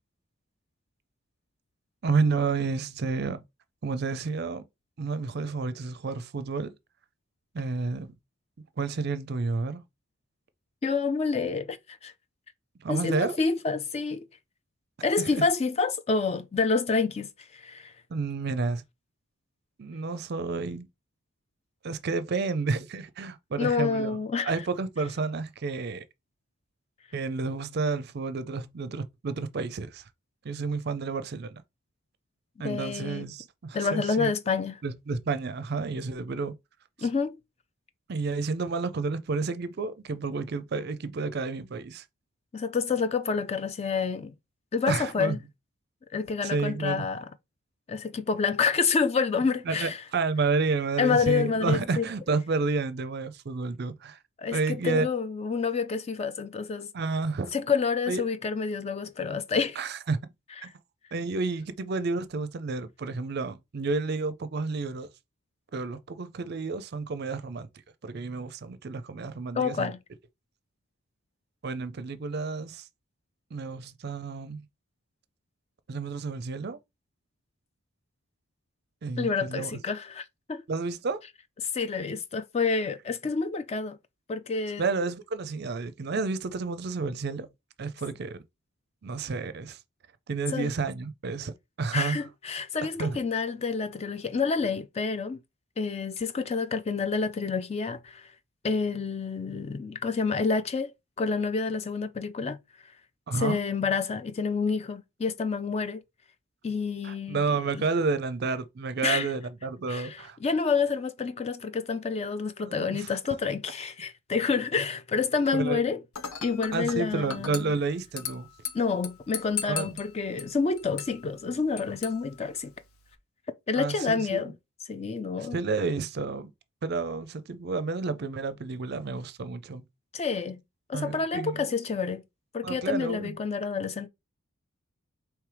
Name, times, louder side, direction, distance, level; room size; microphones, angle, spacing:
voice 1, 2.0-3.4 3.8-4.7 5.0-6.7 7.5-8.1 8.8-9.8 12.8-13.4 15.2-15.3 18.1-18.8 19.8-20.9 21.8-24.2 24.4-26.0 27.1-30.1 30.4-31.6 32.6-34.3 34.8-36.6 37.0-37.1 38.1-42.0 44.9-45.4 46.4-47.0 49.6-54.2 54.5-55.1 56.9-57.5 58.1-58.2 59.8-60.2 60.6-60.7 61.1-65.1 65.7-67.7 68.0-69.9 71.6-72.9 73.5-74.6 75.9-76.8 79.0-79.8 80.7-81.2 84.8-87.5 87.8-88.4 89.0-89.8 90.3-92.2 93.0-93.2 103.3-103.6 107.0-110.4 112.7-113.1 115.5-115.9 116.7-118.5 119.7-120.0 123.8-124.4 125.4-126.5 126.8-129.9 130.9-131.6 132.6-133.3, right 4 dB, 50° right, 0.4 m, -30 dB
voice 2, 10.8-12.1 12.9-14.3 15.0-17.9 23.6-24.5 32.6-33.3 33.7-34.8 37.0-37.4 42.5-44.3 44.7-45.4 46.1-47.3 47.9-50.0 51.0-52.0 54.4-56.9 57.5-59.8 69.6-70.0 79.2-80.6 81.7-84.0 84.3-84.9 90.5-90.7 91.9-95.4 95.8-98.3 98.6-100.9 101.2-102.6 103.3-106.0 106.6-107.8 109.0-109.3 109.9-116.0 116.4-117.7 118.7-122.7 123.7-124.5 124.9-125.6 130.1-130.6 130.9-132.2 132.5-134.1, left 5 dB, 30° left, 0.3 m, -28 dB
Dishes pots and pans / Glass, 116.1-123.1, left 7 dB, 80° left, 0.7 m, -40 dB
3.3 x 3.2 x 4.7 m
head